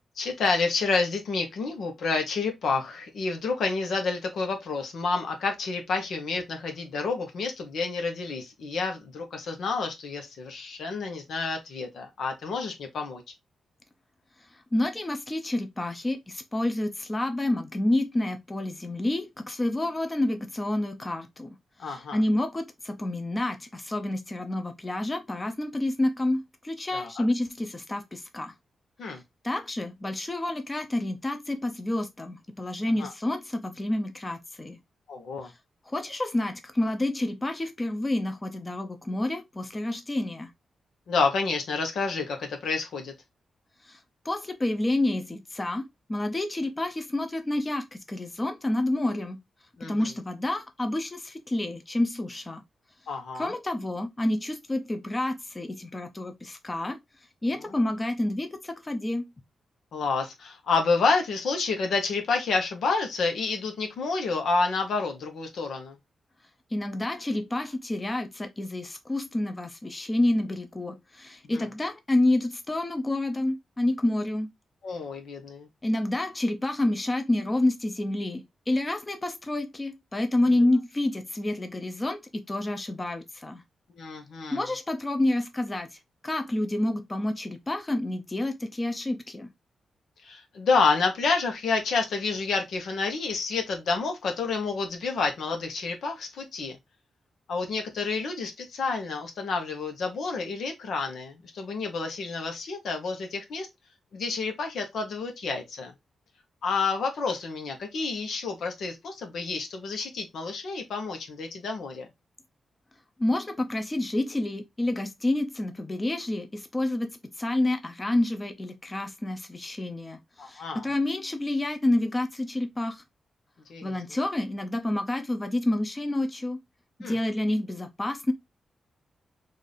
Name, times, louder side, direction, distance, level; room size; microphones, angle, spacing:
voice 1, 0.2-13.2 21.8-22.2 26.9-27.2 29.0-29.2 33.0-33.1 35.1-35.5 41.1-43.1 49.8-49.9 53.1-53.5 59.9-66.0 71.5-71.6 74.8-75.7 83.9-84.6 90.2-96.8 97.5-103.7 104.1-105.9 106.6-112.1 120.4-120.9 123.7-124.0 127.0-127.1, left 4 dB, 80° left, 1.1 m, -29 dB
voice 2, 14.5-28.5 29.1-34.8 35.8-40.5 43.8-44.0 44.2-49.4 49.8-52.6 53.3-57.0 57.4-59.3 66.7-74.5 75.8-83.6 84.5-86.0 86.2-89.5 113.2-123.0 123.8-126.6 127.0-128.3, left 1 dB, 25° left, 0.7 m, -29 dB
3.3 x 2.7 x 4.0 m
cardioid pair, 70°, 0 cm